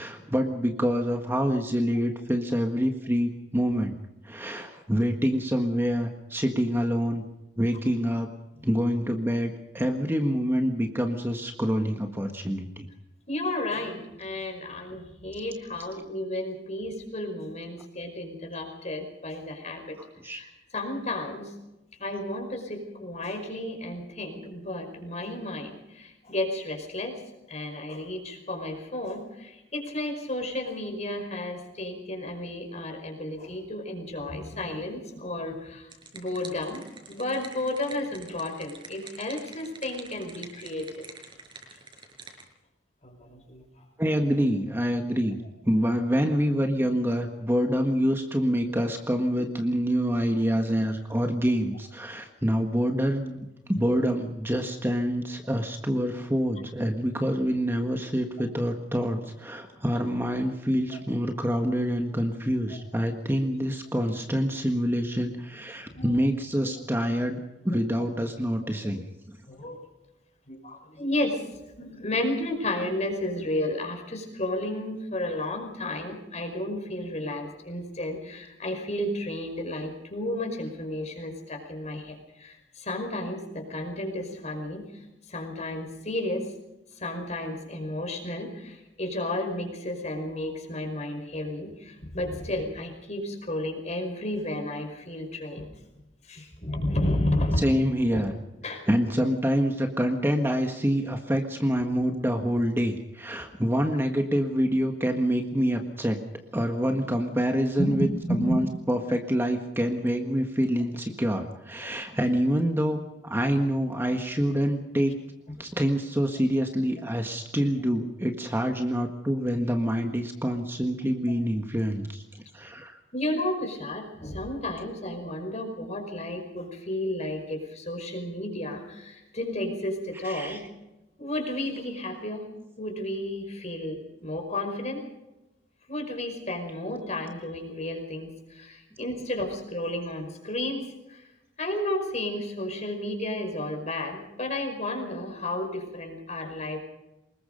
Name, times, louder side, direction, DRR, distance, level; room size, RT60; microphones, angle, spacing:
voice 1, 0.0-3.9 4.2-7.2 7.6-8.3 8.6-12.9 20.2-20.4 44.0-45.4 45.6-69.0 97.6-98.3 98.7-106.2 106.5-115.1 115.6-123.0 130.2-130.6, equal, 15° right, 4 dB, 1.6 m, -26 dB
voice 2, 13.3-20.0 20.2-21.5 22.0-27.2 27.5-41.1 43.0-43.8 49.4-49.5 60.9-61.0 63.4-63.5 65.9-66.2 66.6-66.8 68.9-69.0 69.5-69.9 70.5-86.5 87.0-95.7 96.2-97.6 98.6-98.8 107.8-108.6 123.1-130.6 131.2-132.5 132.8-135.1 135.9-141.3 141.6-146.8, left 1 dB, 40° left, 4 dB, 5.3 m, -32 dB
sound 1, 35.6-42.4, right 3 dB, 30° right, 5.4 m, -47 dB
25.0 x 21.0 x 5.3 m, 0.97 s
head